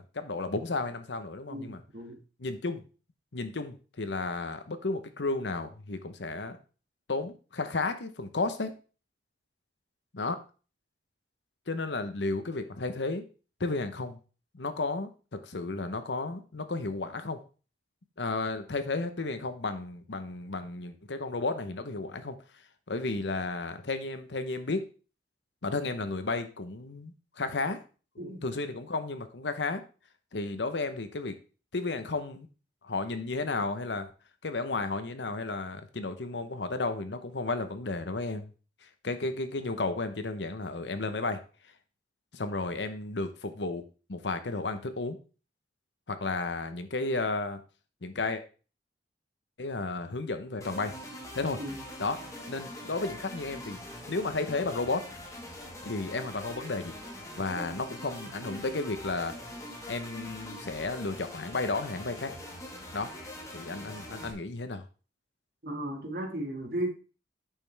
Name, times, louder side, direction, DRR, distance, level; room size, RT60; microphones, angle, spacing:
voice 1, 0.0-1.8 2.4-2.8 3.3-6.6 7.1-8.7 10.1-10.4 11.7-13.2 13.6-14.2 14.5-17.4 18.2-22.4 22.9-24.8 25.6-27.8 28.2-29.8 30.3-31.3 31.7-32.5 32.8-34.1 34.4-38.5 38.8-41.4 42.3-43.8 44.1-45.2 46.1-47.6 48.0-48.4 49.6-50.9 51.3-51.6 52.0-52.2 52.5-53.8 54.1-55.0 55.8-57.0 57.4-59.3 59.9-62.3 62.9-63.1 63.5-64.8, left 3 dB, 75° left, 10 dB, 1.0 m, -33 dB
voice 2, 1.5-2.2 28.2-28.4 51.6-51.8 65.6-66.9, right 1 dB, 60° right, 2 dB, 2.1 m, -35 dB
sound 1, 50.6-64.3, left 1 dB, 20° left, 1.8 m, -43 dB
9.1 x 6.5 x 3.5 m, 0.36 s
head